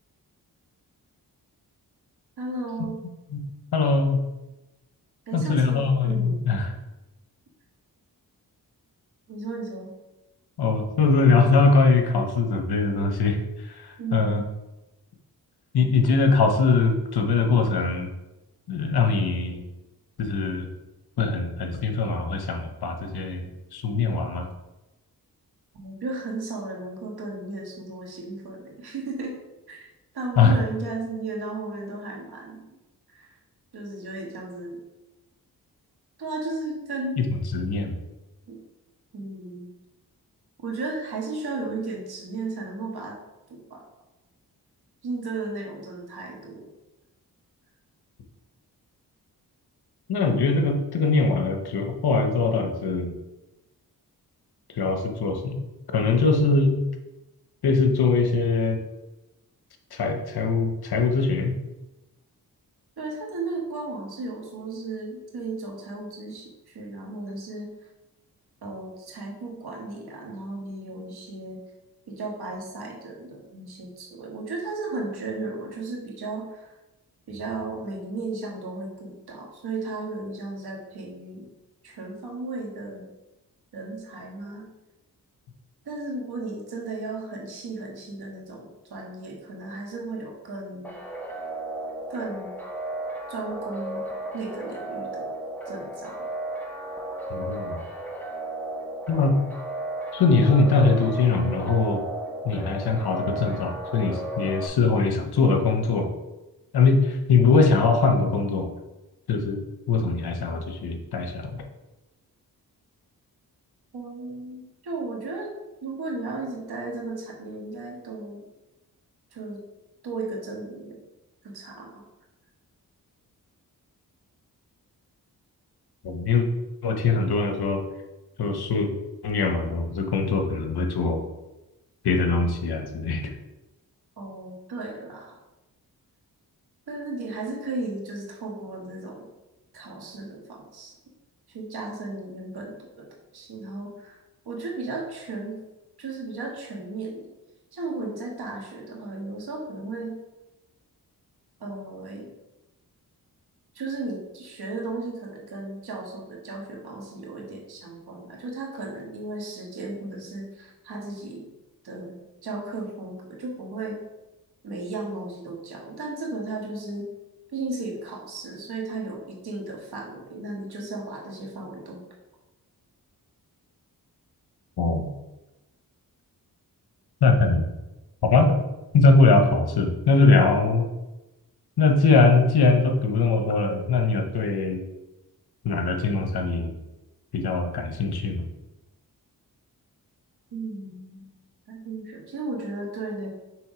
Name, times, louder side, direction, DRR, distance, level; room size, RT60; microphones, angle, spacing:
voice 1, 2.4-3.0 5.3-6.6 9.3-9.9 14.0-14.5 25.7-29.4 29.7-29.9 30.1-32.7 33.1-33.3 33.7-34.8 36.2-37.2 38.5-38.6 39.1-39.7 40.6-43.2 43.5-43.8 45.0-46.7 63.0-67.7 68.6-71.6 72.1-76.7 77.3-81.5 81.8-83.1 83.7-84.7 85.8-91.0 92.1-92.5 93.3-94.0 94.3-95.3 95.7-96.2 99.2-99.3 113.9-118.4 119.3-119.6 120.0-121.0 121.4-122.0 134.2-135.3 136.9-139.3 139.7-140.9 141.5-143.1 143.3-144.2 144.4-145.6 146.0-147.3 147.7-150.2 151.6-152.3 153.7-161.5 161.8-164.0 164.6-167.1 167.5-172.0 190.5-191.3 191.7-193.3, right 3 dB, 80° right, -1 dB, 1.7 m, -35 dB
voice 2, 3.7-4.2 5.3-6.7 10.6-13.4 13.7-14.4 15.7-18.1 18.7-19.6 20.2-20.7 21.2-24.5 30.4-30.5 37.2-37.3 37.5-37.9 50.1-53.1 54.8-55.6 55.9-56.8 57.6-58.8 59.9-61.5 97.3-97.8 99.1-99.4 100.1-102.0 102.4-106.1 106.7-108.7 109.3-109.6 109.9-111.6 126.0-126.5 126.8-127.8 128.4-128.9 129.2-131.2 132.0-133.3 174.8-175.1 177.2-177.7 178.2-178.5 178.9-180.9 181.8-184.8 185.6-186.7 187.3-188.5, left 4 dB, 80° left, 5 dB, 1.0 m, -22 dB
sound 1, 90.8-104.7, right 1 dB, 5° left, 1.2 m, -34 dB
6.1 x 3.4 x 5.0 m, 1.0 s
cardioid pair, 75°, 38 cm